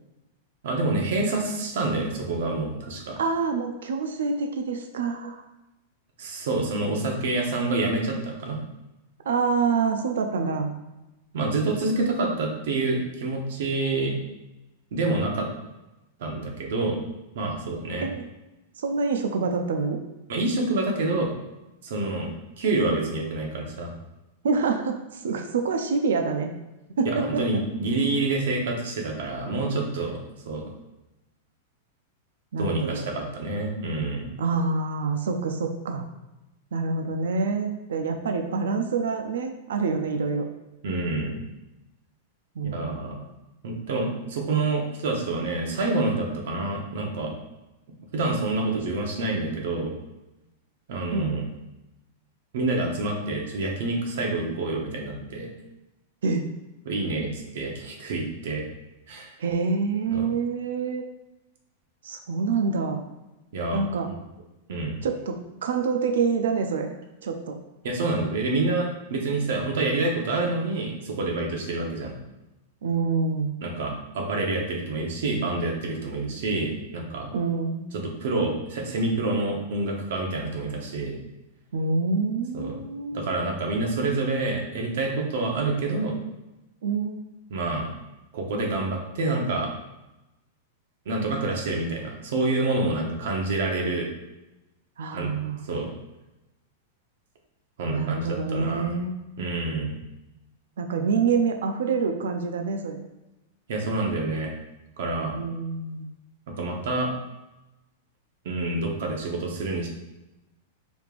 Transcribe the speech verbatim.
あ、でもね、閉鎖したんだよね、そこがもう確か。ああ、もう強制的ですか。そう、そのお酒屋さんが辞めちゃったのかな。ああ、そうだったんだ。まあずっと続けたかったっていう気持ちでもなかったんだけど、まあそうだね。え、そんないい職場だったの？ まあいい職場だけど、その、給料は別に良くないからさ。そ、そこはシビアだね。いや、本当にギリギリで生活してたから、もうちょっと、そう、どうなるほど。にかしたかったね。うん。ああ、そっかそっか。なるほどね。で、やっぱりバランスがね、あるよね、いろいろ。うん。いやうん。ー、でも、そこの人たちとはね、最後の日だったかな。なんか、普段そんなこと自分はしないんだけど、あうん。の、みんなで集まって、ちょっと焼肉最後行こうよみたいになって、え、いいねっつって焼肉行って、へそうえ、そうなんだ。いやー、なんか、うん。ちょっと感動的だね、それ。ちょっと。いや、そうなんだよ。で、みんな別にさ、本当はやりたいことあるのに、そこでバイトしてるわけじゃん。うん。なんか、アパレルやってる人もいるし、バンドやってる人もいるし、なんか、うん。ちょっとプロ、セセミプロの音楽家みたいな人もいたし、うそう。ん。だからなんかみんなそれぞれやりたいことはあるけど、うん。まあ、ここで頑張って、なんか、なんとか暮らしてるみたいな、そういうものもなんか感じられる、あん、そあう、そんあ、な感じだっなるほどたな。ね。うん。なんか人間味あふれる感じだね、それ。いや、そうなんだよね。だから、うん。なんかまた、うん、どっかで仕事するにし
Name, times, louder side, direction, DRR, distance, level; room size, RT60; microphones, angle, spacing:
voice 1, 0.6-3.2 6.2-8.6 11.3-14.2 14.9-15.5 16.2-17.0 17.3-18.1 20.3-21.3 21.8-22.3 22.6-23.9 27.0-30.2 30.4-30.7 32.6-34.3 40.8-41.4 42.7-43.2 43.6-47.3 48.1-49.9 50.9-51.4 52.5-55.5 56.8-58.6 59.1-59.3 60.1-60.3 63.5-63.8 64.7-65.0 67.8-72.1 73.6-77.3 77.9-81.2 82.5-82.7 83.1-86.1 87.5-87.9 88.3-89.7 91.1-94.1 95.1-95.3 95.7-95.9 97.8-98.9 99.4-100.0 103.7-104.5 105.0-105.3 106.5-107.1 108.4-109.9, right 2 dB, 70° right, 1 dB, 1.0 m, -27 dB
voice 2, 3.2-5.4 9.3-10.7 18.0-18.3 18.8-20.0 24.4-26.5 27.0-27.4 32.5-33.1 34.4-36.1 36.7-40.4 42.6-43.2 51.1-51.3 56.2-56.4 59.4-61.0 62.0-63.0 63.7-64.1 65.0-66.9 67.2-67.6 72.8-73.5 77.3-77.9 81.7-83.4 86.8-87.2 95.0-95.7 97.9-99.1 100.8-103.0 105.3-106.1, right 4 dB, 90° right, 5 dB, 0.5 m, -26 dB
5.1 x 3.3 x 2.5 m, 0.99 s
supercardioid pair, 150°, 0 cm